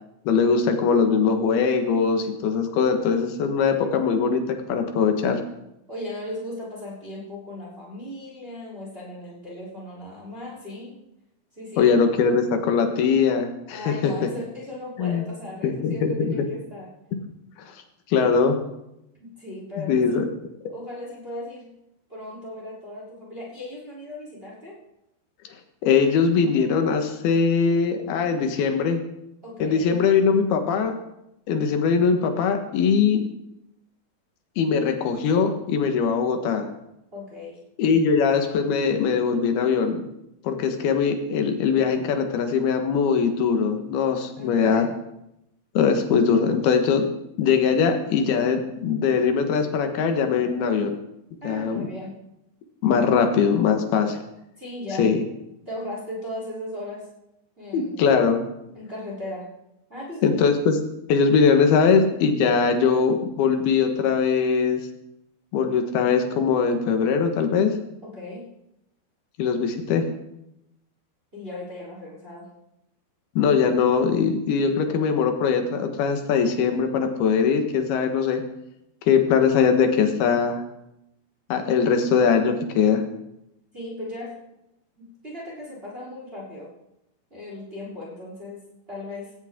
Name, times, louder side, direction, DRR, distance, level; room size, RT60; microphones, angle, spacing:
voice 1, 0.3-5.4 11.8-14.3 15.0-15.2 15.6-16.4 18.1-18.6 19.8-20.2 25.8-29.0 29.6-31.0 31.5-33.2 34.6-36.7 37.8-40.1 40.4-44.9 45.7-47.1 47.4-51.0 51.4-51.9 52.8-54.2 55.0-55.2 57.7-58.4 60.2-60.8 61.1-64.9 65.5-67.8 69.4-70.1 73.4-78.4 79.1-80.6 81.5-83.0, left 6 dB, 65° left, 6 dB, 3.1 m, -21 dB
voice 2, 5.9-11.0 11.5-11.9 13.7-16.9 19.2-20.2 20.7-21.7 22.1-24.8 29.4-29.9 37.1-37.6 44.4-44.9 51.4-52.2 54.6-55.2 55.6-57.1 57.6-58.0 58.7-59.5 59.9-60.4 68.0-68.4 71.3-72.5 83.7-84.4 85.0-86.7 87.3-89.3, left 1 dB, 15° right, -4 dB, 3.4 m, -37 dB
17.5 x 17.0 x 3.8 m, 0.85 s
omnidirectional pair, 5.1 m